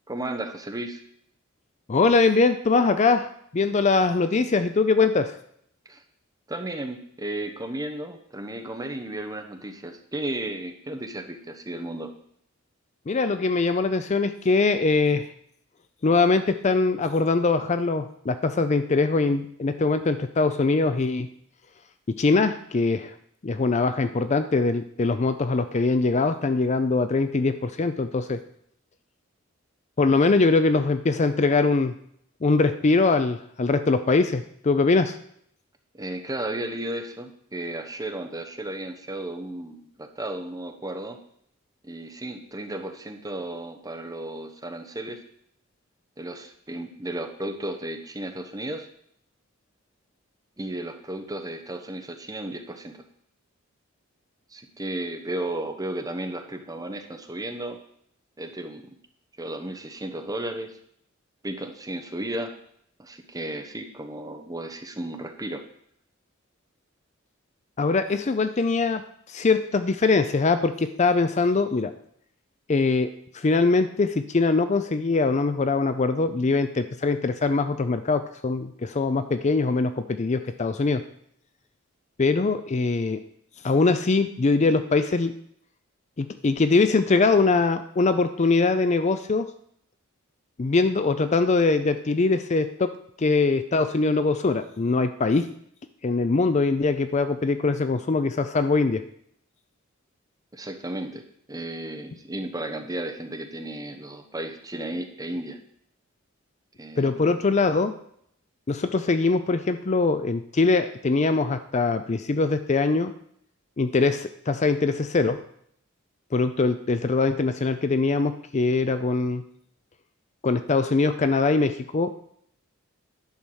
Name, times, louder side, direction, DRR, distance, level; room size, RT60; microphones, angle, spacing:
voice 1, 0.1-1.0 5.9-6.0 6.5-12.1 35.9-41.2 41.8-45.2 46.2-48.9 50.6-53.0 54.5-57.8 58.4-58.9 59.4-60.8 61.4-62.5 63.0-65.6 100.5-101.2 101.5-105.6 106.8-107.4, right 1 dB, 20° right, 5 dB, 1.0 m, -34 dB
voice 2, 1.9-5.3 13.1-15.3 16.0-21.3 22.2-23.1 23.4-28.4 30.0-31.9 32.4-35.2 67.8-69.0 69.3-71.9 72.7-73.1 73.3-81.0 82.2-83.2 83.6-85.3 86.2-89.5 90.6-92.9 93.2-95.5 96.0-99.0 107.0-107.9 108.7-113.1 113.8-115.4 116.3-119.4 120.4-122.1, left 3 dB, 35° left, 10 dB, 0.5 m, -22 dB
10.5 x 5.6 x 6.3 m, 0.68 s
head